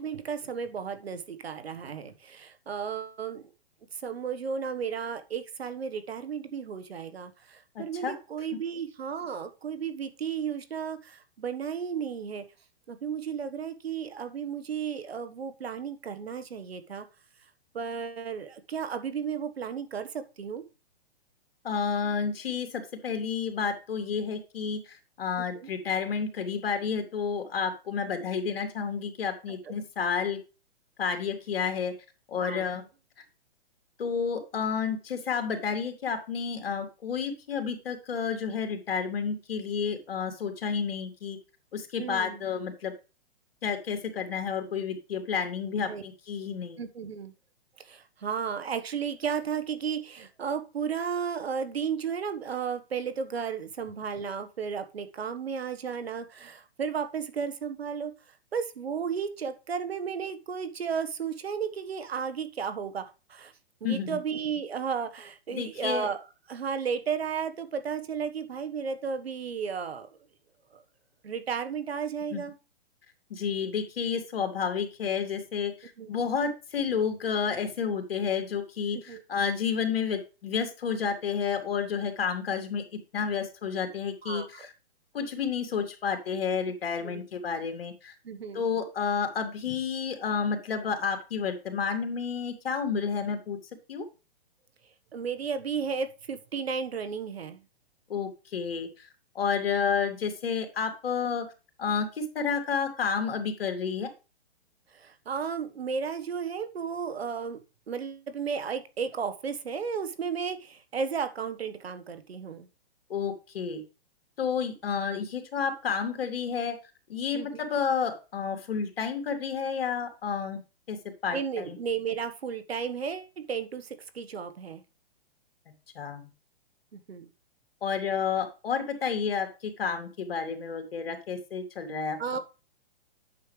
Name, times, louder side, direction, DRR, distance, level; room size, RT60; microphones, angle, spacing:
voice 1, 0.0-3.5 3.9-12.4 12.9-17.0 17.7-20.6 25.5-25.7 29.6-29.7 32.4-32.8 42.0-42.4 45.9-46.0 46.8-47.3 47.8-58.1 58.5-63.0 63.3-63.5 63.8-66.2 66.5-70.1 70.7-70.8 71.2-72.5 76.0-76.2 78.9-79.2 84.2-84.7 87.0-87.2 88.2-88.6 95.1-97.6 104.9-107.6 107.9-112.7 117.3-117.7 121.3-124.8 126.9-127.3 132.2-132.4, right 6 dB, 80° right, 10 dB, 1.5 m, -34 dB
voice 2, 7.7-8.1 21.6-30.4 31.0-31.9 32.3-32.8 34.0-41.4 41.7-42.9 43.6-46.8 63.8-64.2 65.5-66.1 72.3-72.4 73.3-82.8 83.1-84.7 85.1-88.1 88.5-93.6 93.9-94.1 98.1-99.1 99.3-101.5 101.8-104.1 113.1-113.8 114.4-116.8 117.1-120.6 120.9-121.8 125.9-126.3 127.8-132.2, left 6 dB, 70° left, 6 dB, 2.3 m, -30 dB
9.2 x 6.6 x 3.3 m, 0.31 s
hypercardioid pair, 135°, 30 cm